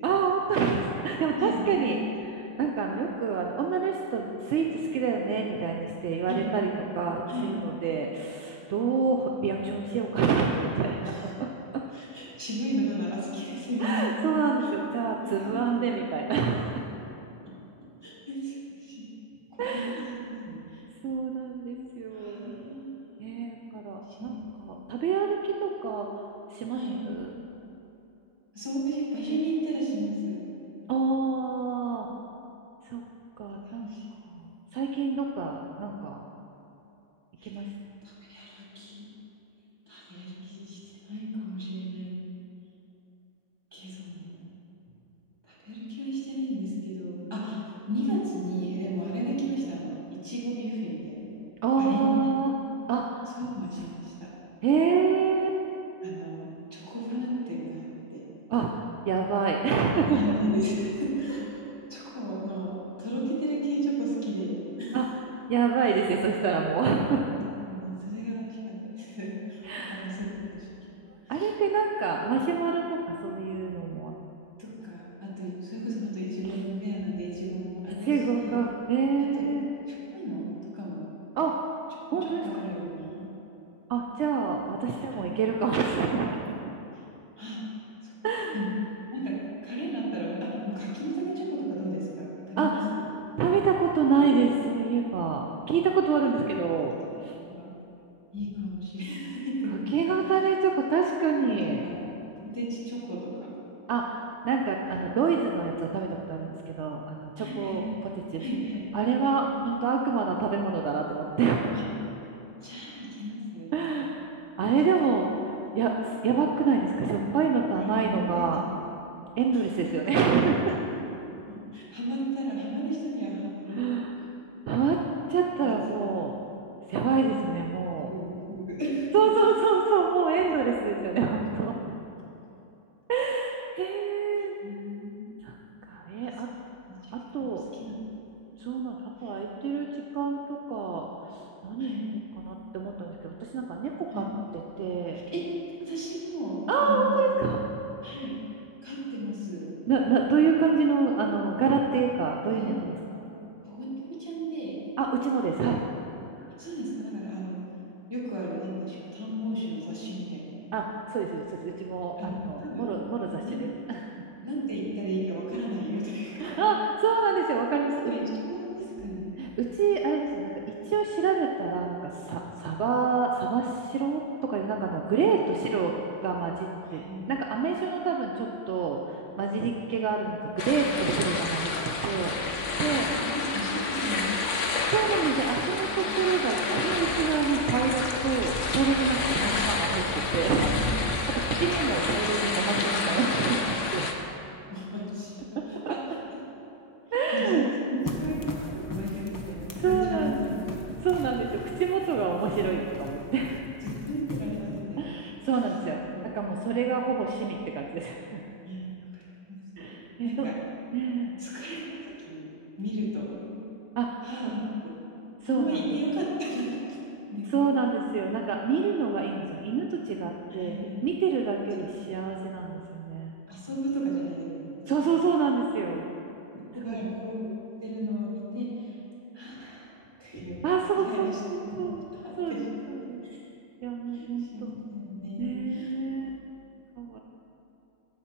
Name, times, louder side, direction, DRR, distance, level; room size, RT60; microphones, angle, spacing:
voice 1, 0.0-2.0 2.4-11.8 13.8-16.8 19.6-20.2 21.0-22.8 23.2-26.1 26.5-26.8 27.1-27.5 30.9-32.1 32.8-33.0 33.4-33.9 34.3-36.2 37.4-37.7 51.6-52.5 52.9-53.3 54.6-55.6 58.5-60.2 64.9-65.1 65.5-67.2 69.6-70.0 71.3-74.1 78.0-79.7 81.4-81.5 82.1-82.4 83.9-86.4 88.2-88.6 92.6-92.8 93.4-97.3 99.9-101.8 103.9-104.1 104.4-107.8 108.3-108.4 108.9-111.7 113.7-114.3 114.6-118.7 119.4-120.8 123.7-124.2 124.7-125.0 125.3-126.3 126.9-128.1 129.1-131.8 133.1-134.5 135.4-135.6 135.9-136.5 137.1-137.6 138.6-139.9 140.1-141.1 141.3-141.9 142.4-144.2 144.8-145.2 146.7-147.6 149.9-153.0 155.0-155.8 160.7-164.1 165.5-165.7 166.4-168.0 169.0-169.1 169.4-170.5 170.9-175.9 176.2-177.0 177.3-182.4 182.8-183.1 184.8-190.0 190.3-190.7 191.0-194.1 195.6-196.0 197.1-197.7 199.8-200.6 201.0-203.5 205.0-208.4 209.8-210.5 210.9-211.4 214.0-214.6 215.4-215.9 217.5-223.3 224.9-226.1 226.8-227.1 230.6-232.1 232.4-233.2 233.8-234.7 235.4-236.3 237.0-237.2, right 5 dB, 75° right, 1 dB, 0.8 m, -27 dB
voice 2, 1.4-1.9 6.3-6.5 7.3-7.6 11.1-11.3 11.9-14.3 14.6-14.7 15.0-16.0 17.4-17.5 17.8-19.1 19.5-20.8 22.1-22.9 24.1-24.3 26.7-27.1 28.5-30.4 33.7-34.0 37.4-37.7 38.0-39.1 39.9-40.8 41.1-42.2 43.7-44.4 45.5-51.3 51.8-52.3 53.4-54.3 56.0-58.3 60.0-61.6 61.9-65.0 67.4-70.7 71.3-71.5 74.6-78.6 79.2-79.5 79.9-81.1 82.1-83.3 84.9-85.3 87.4-87.6 88.0-88.1 88.5-88.7 89.1-93.1 97.5-97.7 98.3-100.5 101.4-102.0 102.4-103.5 107.4-107.9 108.4-108.9 111.7-111.8 112.6-113.9 115.0-115.2 117.8-118.6 119.8-120.2 120.9-121.0 121.3-123.9 125.6-125.7 127.3-127.6 128.0-129.3 134.6-135.3 136.2-136.5 137.1-138.0 139.2-139.4 141.8-142.1 144.1-144.3 145.2-145.5 145.8-147.3 148.0-148.4 148.8-149.7 152.6-152.7 153.4-154.8 156.4-157.6 158.1-160.6 162.2-162.9 163.3-163.6 164.4-166.6 167.9-169.3 176.9-177.2 180.7-180.8 182.9-184.5 185.8-186.5 190.5-190.9 193.6-193.8 194.7-196.4 197.3-200.6 203.8-205.2 205.8-206.3 208.6-209.9 210.2-210.6 211.4-213.4 214.2-214.9 215.4-217.0 217.3-217.7 220.5-221.0 221.7-221.9 223.5-224.9 225.2-225.3 226.7-227.4 227.8-229.0 229.3-229.9 230.2-230.6 230.9-232.6 233.0-233.1 234.1-236.2, right 1 dB, 20° right, -5 dB, 2.1 m, -34 dB
sound 1, 180.6-194.1, left 4 dB, 80° left, 1.1 m, -29 dB
sound 2, 198.0-204.8, left 2 dB, 25° left, 0.5 m, -38 dB
14.0 x 5.2 x 4.4 m, 2.9 s
omnidirectional pair, 1.2 m